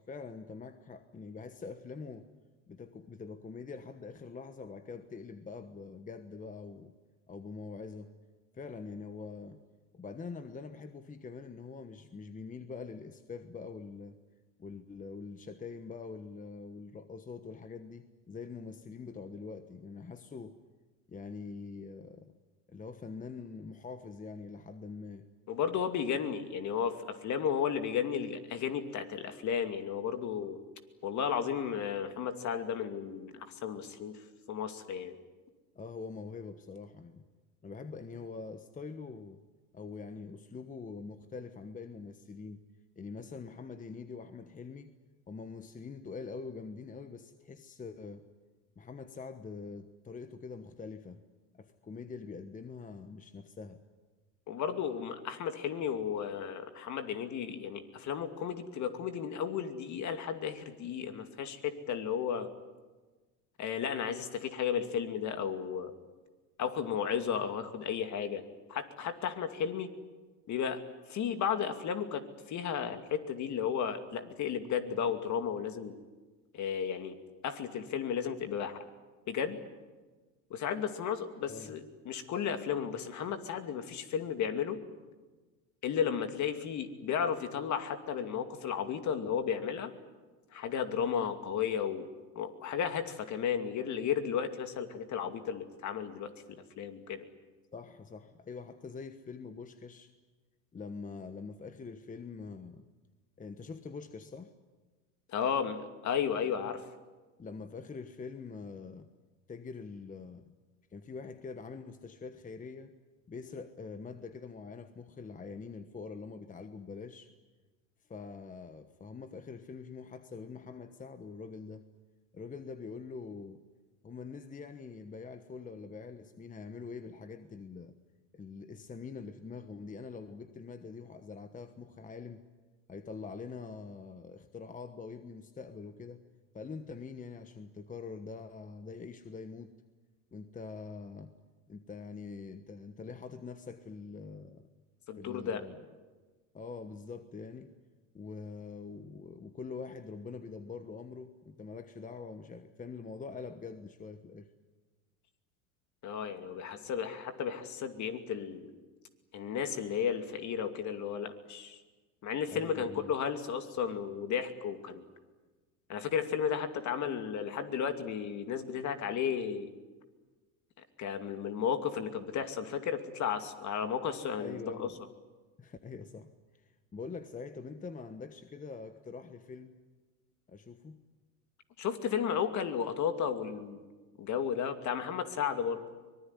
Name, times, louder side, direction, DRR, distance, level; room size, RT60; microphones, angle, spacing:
voice 1, 0.0-2.3 2.7-6.9 7.3-8.1 8.5-9.6 9.9-14.2 14.6-20.6 21.1-22.3 22.7-25.3 35.7-37.2 37.6-39.4 39.7-42.6 43.0-44.9 45.3-48.3 48.8-51.2 51.5-53.8 81.5-81.7 97.7-100.1 100.7-102.9 103.4-104.5 107.4-109.1 109.5-110.5 110.9-112.9 113.3-117.3 118.1-121.8 122.3-123.6 124.0-127.9 128.3-132.4 132.9-136.3 136.5-139.7 140.3-141.3 141.7-144.7 145.2-145.8 146.5-147.7 148.1-154.5 162.5-163.1 174.4-175.0 175.6-176.3 176.6-179.8 180.5-181.0, left 4 dB, 20° left, 10 dB, 1.2 m, -44 dB
voice 2, 25.5-30.6 31.0-34.2 34.5-35.1 54.5-62.5 63.6-65.9 66.6-68.4 68.7-69.9 70.5-70.8 71.1-72.2 72.5-75.9 76.5-77.1 77.4-78.8 79.3-79.6 80.5-84.8 85.8-89.9 90.5-92.1 92.4-97.3 105.3-106.9 145.1-145.6 156.0-158.7 159.3-161.8 162.2-165.0 165.9-169.7 171.0-174.9 181.8-183.8 184.2-185.8, left 7 dB, 45° left, 8 dB, 2.6 m, -34 dB
24.0 x 20.0 x 9.8 m, 1.3 s
supercardioid pair, 95°, 39 cm